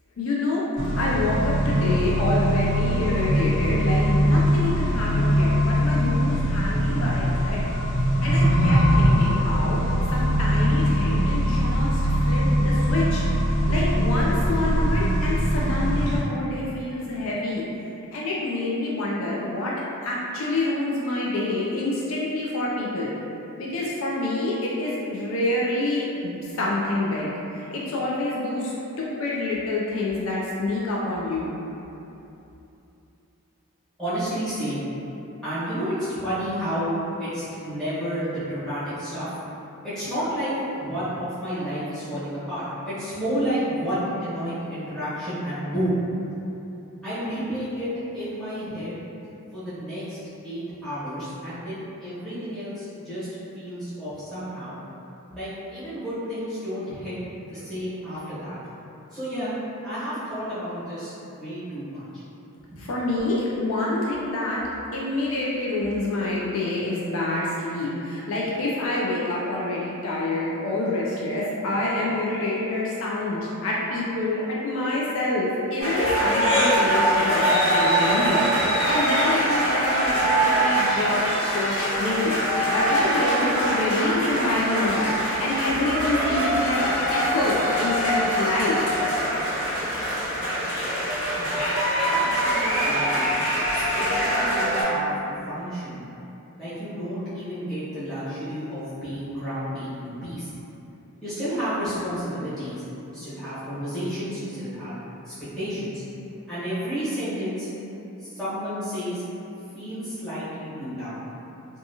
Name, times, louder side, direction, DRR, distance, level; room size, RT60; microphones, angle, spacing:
voice 1, 0.2-0.6 1.0-7.6 8.2-13.2 13.7-17.7 18.1-23.1 23.6-31.5 62.8-64.6 64.9-82.3 82.7-85.1 85.4-88.8, left 2 dB, 65° left, -5 dB, 0.4 m, -27 dB
Accelerating revving vroom, 0.8-16.2, equal, 80° left, 0.9 m, -22 dB
voice 2, 34.0-34.8 35.4-36.9 37.2-39.3 39.8-46.0 47.0-47.9 48.1-49.0 49.5-50.2 50.4-53.3 53.5-54.8 55.3-58.6 59.1-59.5 59.8-62.0 91.4-91.5 92.0-93.3 93.7-96.0 96.6-100.5 101.2-102.8 103.1-104.9 105.2-106.0 106.5-107.7 108.2-109.2 109.7-111.2, equal, ahead, -15 dB, 1.2 m, -31 dB
encore cheering, 75.8-94.8, right 1 dB, 30° left, 1.1 m, -23 dB
2.7 x 2.3 x 2.7 m, 2.9 s
head